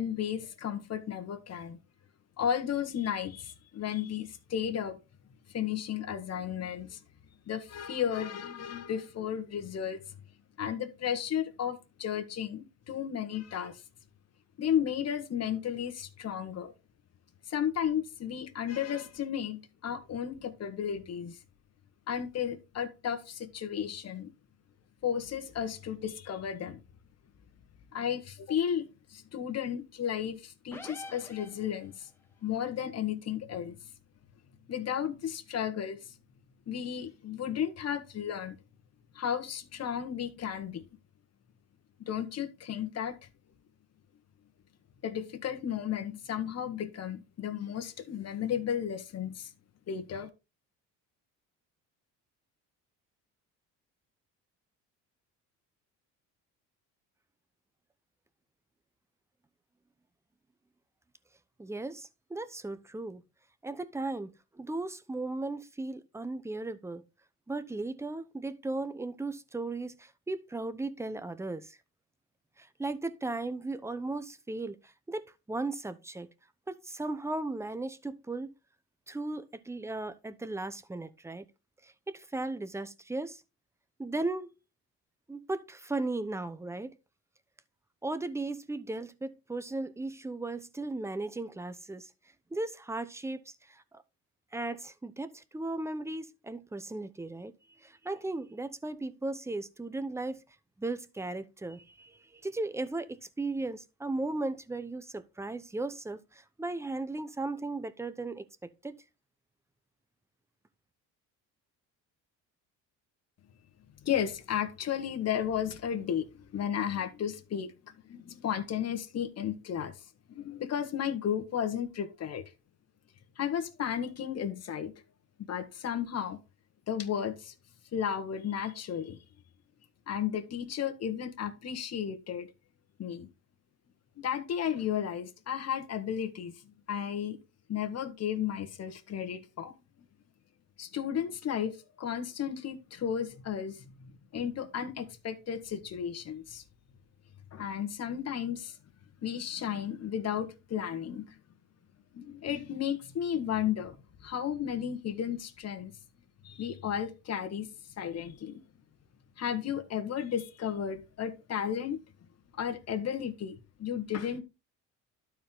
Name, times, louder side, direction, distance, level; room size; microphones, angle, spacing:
voice 1, 0.0-1.8 2.4-5.0 5.5-7.0 7.5-10.0 10.6-13.8 14.6-16.7 17.5-21.4 22.1-24.3 25.0-26.8 27.9-32.1 32.4-33.8 34.7-36.1 36.7-38.6 39.1-40.8 42.0-43.2 45.0-49.5 49.9-50.3 114.0-117.7 118.1-119.9 120.3-122.4 123.4-124.9 125.5-126.4 126.9-127.5 127.9-129.2 130.1-132.5 133.0-133.3 134.2-136.6 136.9-137.4 137.7-139.7 140.8-146.6 147.5-148.8 149.2-151.4 152.1-155.9 156.4-157.7 158.0-158.6 159.4-162.0 162.6-164.4, left 9 dB, 50° left, 1.7 m, -33 dB
sound 1, 30.7-32.1, left 2 dB, 5° left, 1.6 m, -46 dB
voice 2, 61.6-63.2 63.6-67.0 67.5-71.8 72.6-76.3 76.7-78.5 79.1-81.4 81.8-83.4 84.0-84.5 85.3-87.0 88.0-92.1 92.5-93.8 94.5-97.5 97.8-100.4 100.8-108.4 108.8-109.0, right 2 dB, 10° right, 0.9 m, -36 dB
12.0 x 4.7 x 3.8 m
cardioid pair, 110°, 33 cm